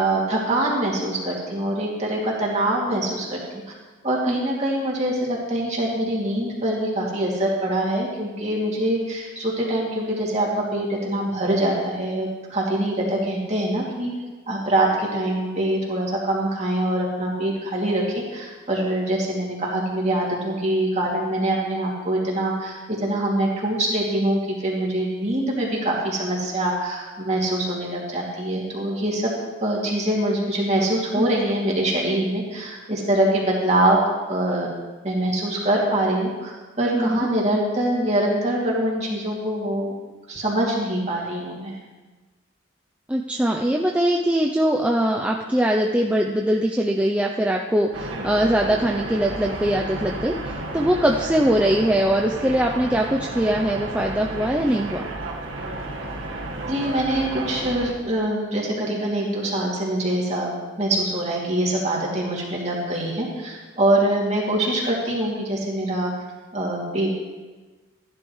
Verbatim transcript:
अ, थकान महसूस करती हूँ और एक तरह का तनाव महसूस करती हूँ। और कहीं न कहीं मुझे ऐसा लगता है कि शायद मेरी नींद पर भी काफ़ी असर पड़ा है, क्योंकि मुझे सोते टाइम, क्योंकि जैसे आपका पेट इतना भर जाता है, खाली नहीं रहता, कहते हैं ना कि आप रात के टाइम पे थोड़ा-सा कम खाएँ और अपना पेट खाली रखें। पर जैसे मैंने कहा कि मेरी आदतों के कारण मैंने अपने आप को इतना इतना हम मैं ठूँस लेती हूँ कि फिर मुझे नींद में भी काफ़ी समस्या महसूस होने लग जाती है। तो ये सब अ, चीज़ें मुझ मुझे महसूस हो रही हैं मेरे शरीर में। इस तरह के बदलाव अ, मैं महसूस कर पा रही हूँ, पर हुँ, कहाँ हुँ। निरंतर निरंतर करूँ इन चीज़ों को, वो समझ नहीं पा रही हूँ मैं। अच्छा, ये बताइए कि ये जो अ, आपकी आदतें ब बदलती चली गई या फिर आपको अ, ज़्यादा खाने की लत लग गई, आदत लग गई, तो वो कब से हो रही है और उसके लिए आपने क्या कुछ किया है? वो फ़ायदा हुआ या नहीं हुआ? जी, मैंने कुछ अ, जैसे करीबन एक दो साल से मुझे ऐसा महसूस हो रहा है कि ये सब आदतें मुझ में लग गई हैं। और मैं कोशिश करती हूँ कि जैसे मेरा अ, पेट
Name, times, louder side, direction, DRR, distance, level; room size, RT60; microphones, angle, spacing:
voice 1, 0.0-3.4 3.7-3.8 4.0-14.1 14.5-22.8 23.0-29.3 29.6-34.0 34.3-34.7 35.0-36.5 36.8-39.9 40.3-41.7 56.6-66.1 66.5-67.1, right 1 dB, 35° right, -4 dB, 2.5 m, -24 dB
voice 2, 36.9-37.3 43.1-55.0, right 1 dB, 5° right, 0 dB, 0.4 m, -22 dB
london ks x voices anncmt siren, 47.9-57.9, right 2 dB, 80° right, 1.5 m, -32 dB
15.0 x 11.0 x 3.2 m, 1.3 s
head